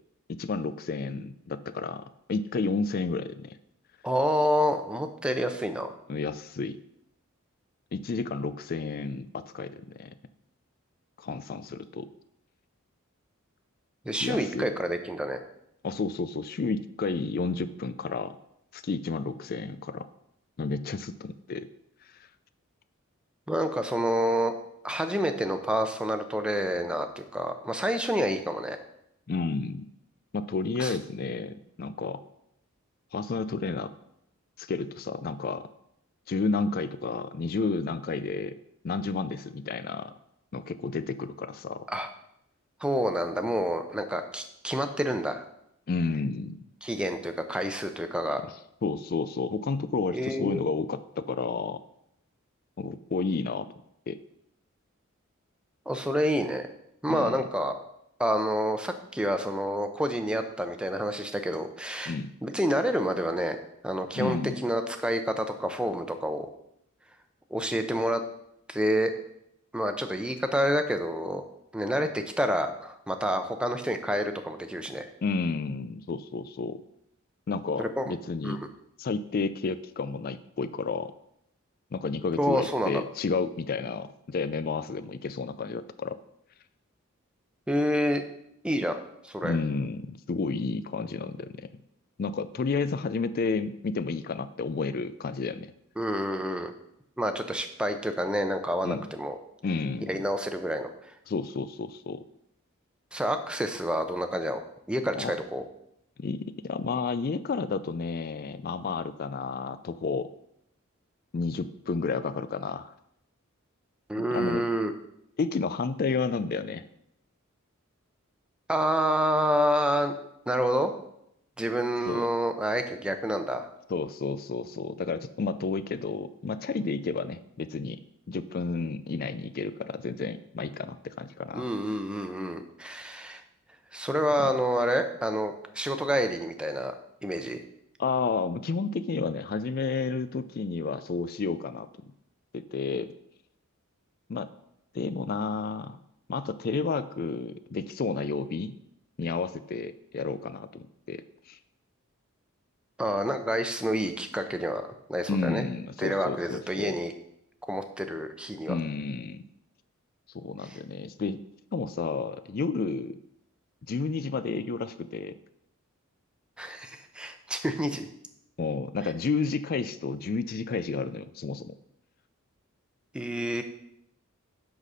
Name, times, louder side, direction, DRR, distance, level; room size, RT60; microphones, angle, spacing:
voice 1, 0.3-3.6 6.1-6.8 7.9-10.1 11.2-12.1 14.2-14.7 15.8-18.4 18.7-20.1 20.6-21.7 29.3-29.9 30.3-32.2 33.1-33.9 34.6-35.7 36.3-38.6 38.8-40.1 40.5-41.9 45.9-46.6 48.8-51.8 52.8-53.7 54.1-54.2 57.1-57.4 62.1-62.3 64.2-64.6 75.2-76.8 77.5-78.6 79.0-81.1 81.9-86.2 89.4-91.7 92.2-95.7 98.8-99.1 99.6-100.2 101.3-102.2 105.2-105.4 106.2-110.3 111.3-112.9 114.2-114.6 115.4-116.8 122.1-122.3 123.9-128.0 128.3-131.7 134.4-134.5 138.0-141.9 142.5-143.1 144.3-144.5 144.9-146.0 146.3-148.8 149.2-151.6 155.3-157.0 158.7-159.4 160.3-161.4 161.7-163.2 163.9-165.4 168.6-171.7, left 4 dB, 45° left, 13 dB, 0.4 m, -31 dB
voice 2, 4.0-5.9 14.0-15.4 23.5-24.5 24.8-28.8 30.8-31.0 41.9-42.1 42.8-45.4 46.8-48.4 50.1-50.6 55.9-56.7 57.0-57.8 58.2-62.1 62.4-66.5 67.5-68.2 68.7-69.1 69.7-71.4 71.7-75.1 77.8-78.1 78.4-78.6 82.4-83.0 87.7-88.2 88.6-89.0 89.2-89.6 96.0-96.7 97.2-99.4 100.1-101.1 103.1-104.6 104.9-105.6 114.1-114.9 118.7-120.1 120.5-120.9 121.6-123.7 131.5-133.4 133.9-136.9 137.2-137.6 153.0-155.6 156.0-157.1 157.7-158.8 160.6-160.8 166.6-168.1 173.1-173.6, equal, 5° right, 7 dB, 0.7 m, -28 dB
10.5 x 4.2 x 6.2 m, 0.77 s
head